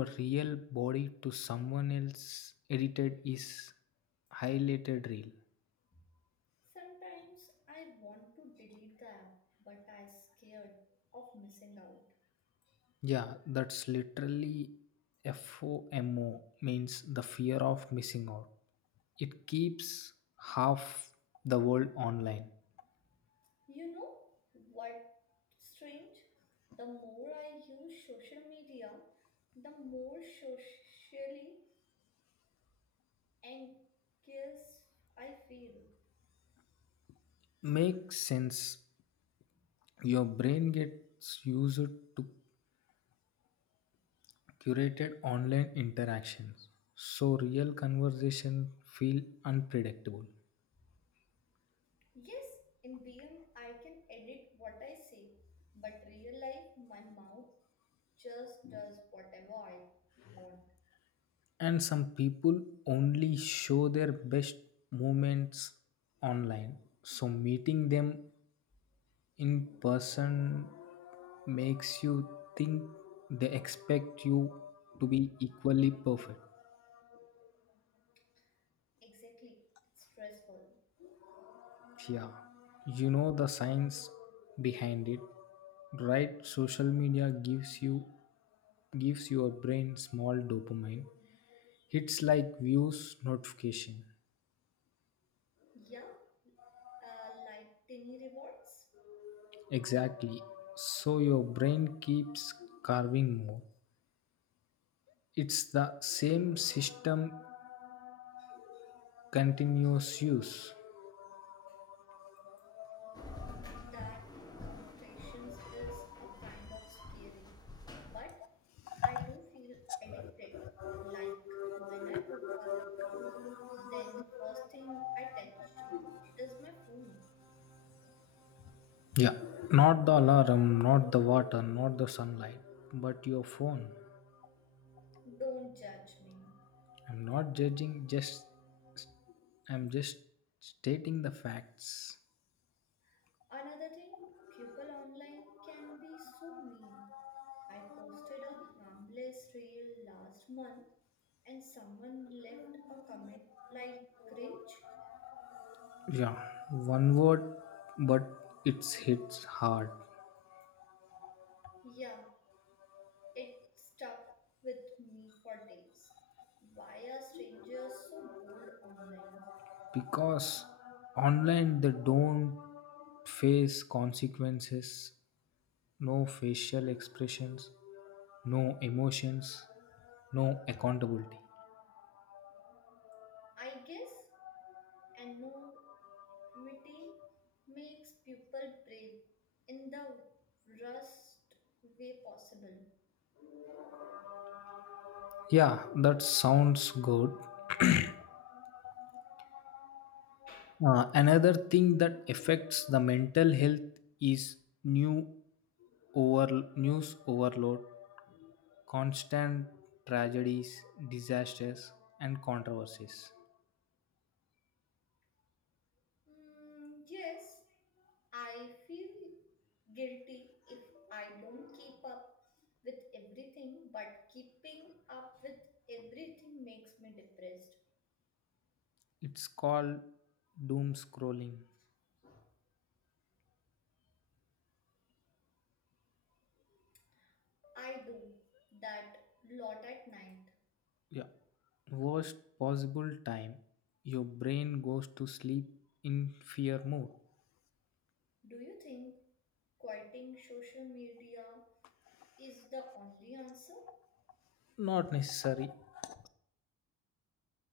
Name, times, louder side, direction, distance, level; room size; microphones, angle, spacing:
voice 1, 0.0-3.7 4.3-5.3 13.0-14.7 15.2-18.4 19.2-20.1 20.4-21.1 21.4-22.5 37.6-38.8 40.0-40.9 41.2-41.9 42.2-42.3 44.6-46.7 47.0-50.3 60.3-60.4 61.6-64.5 64.9-65.7 66.2-66.8 67.0-68.2 69.4-77.5 81.0-88.1 88.9-91.0 91.5-91.6 91.9-94.0 96.7-97.0 97.4-97.5 99.0-103.6 105.4-113.9 114.6-114.8 115.2-116.0 118.8-119.3 119.9-125.4 125.8-126.3 129.1-134.2 137.0-138.5 139.0-139.1 139.7-140.1 140.6-142.2 144.5-144.6 146.3-146.6 147.0-148.7 152.5-152.9 154.4-154.6 154.9-161.8 162.9-163.3 167.4-167.5 168.3-168.7 169.1-175.1 176.0-183.5 184.5-185.3 186.0-187.2 193.4-200.5 200.8-203.8 204.2-204.5 204.8-205.2 206.1-208.5 208.9-213.4 229.2-230.0 230.6-231.6 241.1-241.3 241.9-242.3 242.6-243.6 244.0-245.6 246.0-247.1 254.8-256.3, left 12 dB, 65° left, 0.6 m, -34 dB
voice 2, 6.7-10.8 11.1-12.0 23.4-24.2 24.5-25.0 25.6-26.2 26.7-29.0 29.5-31.6 33.4-33.8 34.2-34.9 35.2-35.9 52.1-52.6 52.8-55.3 55.7-57.5 58.2-59.8 60.2-60.6 74.9-75.2 78.4-78.5 79.0-79.6 80.0-80.7 95.7-96.2 97.0-98.8 111.7-111.8 113.7-114.3 114.6-117.5 118.0-118.4 119.0-120.6 121.0-122.7 123.8-125.8 126.4-127.2 135.2-136.6 143.0-143.2 143.5-144.2 144.5-147.1 147.7-150.9 151.4-154.8 161.8-162.3 163.3-164.3 164.6-166.1 166.6-169.5 183.6-184.3 185.1-185.8 186.5-187.1 187.7-189.1 189.7-190.3 190.7-191.4 191.8-192.9 200.5-200.8 216.3-219.4 219.9-222.5 222.8-225.6 225.9-227.7 230.5-230.6 232.2-232.5 236.7-236.8 237.1-237.3 237.6-238.3 238.7-240.4 248.4-249.2 249.8-251.7 252.4-253.9, left 4 dB, 30° left, 1.6 m, -49 dB
Door Sequence, 113.1-118.2, left 2 dB, 15° left, 1.0 m, -49 dB
sound 1, 124.8-139.1, right 5 dB, 10° right, 3.6 m, -63 dB
7.3 x 5.9 x 4.9 m
cardioid pair, 90°, 30 cm